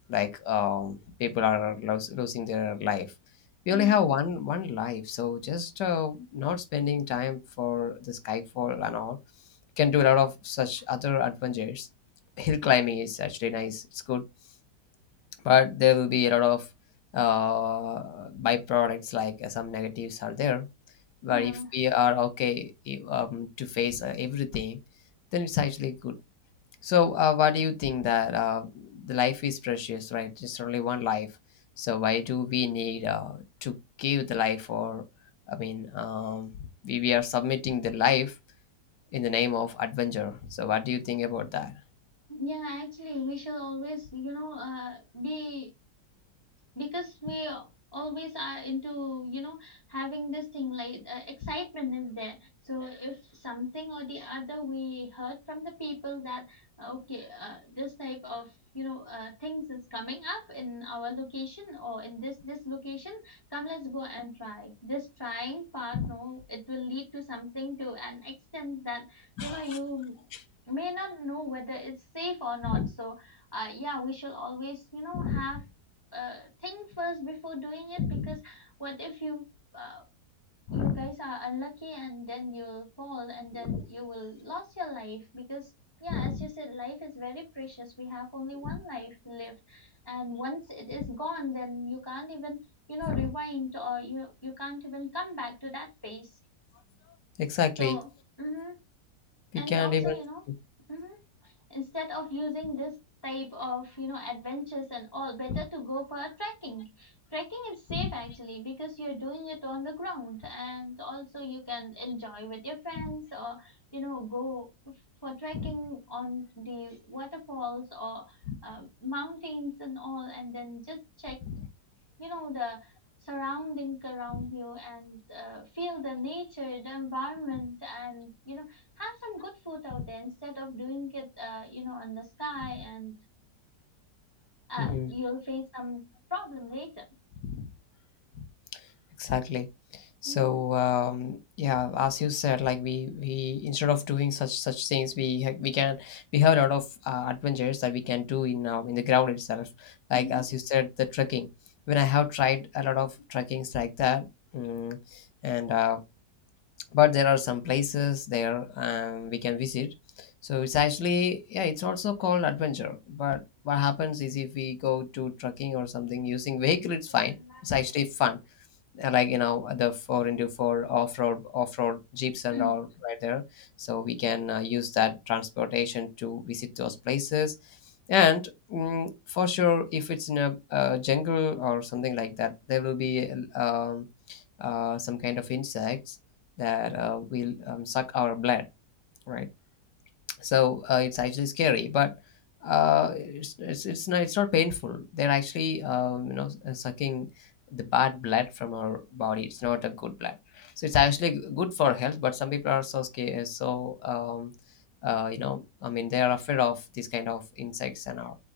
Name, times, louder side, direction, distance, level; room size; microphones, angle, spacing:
voice 1, 0.1-3.1 3.7-9.2 9.8-11.9 12.4-14.2 15.4-16.7 17.1-20.7 21.2-24.8 25.3-26.1 26.8-31.3 31.8-35.0 35.5-36.5 36.8-38.3 39.1-41.7 65.9-66.1 69.4-69.8 70.3-70.4 72.6-72.9 75.1-75.4 78.0-78.4 80.7-81.1 83.6-83.9 86.1-86.4 88.6-88.8 91.0-91.1 93.1-93.3 97.4-98.0 99.5-100.2 105.5-105.6 107.9-108.1 115.5-115.7 118.5-118.6 121.5-121.7 124.3-124.4 129.9-130.1 132.6-132.7 134.8-135.1 137.4-137.7 138.7-138.8 139.2-139.7 139.9-151.5 151.9-154.3 154.5-156.0 156.9-159.9 160.2-167.3 167.6-168.4 168.9-177.5 178.1-186.2 186.6-188.7 189.3-189.5 190.4-192.2 192.6-197.3 197.7-204.5 205.0-208.4, left 9 dB, 85° left, 1.4 m, -28 dB
voice 2, 3.7-4.1 21.3-21.7 42.3-45.7 46.7-70.2 70.7-75.6 76.1-79.4 79.7-80.0 80.7-85.7 86.0-92.6 92.9-96.3 97.8-98.1 98.4-98.7 99.5-100.4 100.9-101.2 101.7-114.9 115.2-118.3 118.6-121.4 122.2-122.9 123.2-133.2 134.7-136.0 136.3-137.1 140.2-140.6 150.1-150.4 167.3-167.6 172.5-172.8, left 2 dB, 15° left, 1.5 m, -37 dB
3.9 x 3.5 x 3.7 m
omnidirectional pair, 1.8 m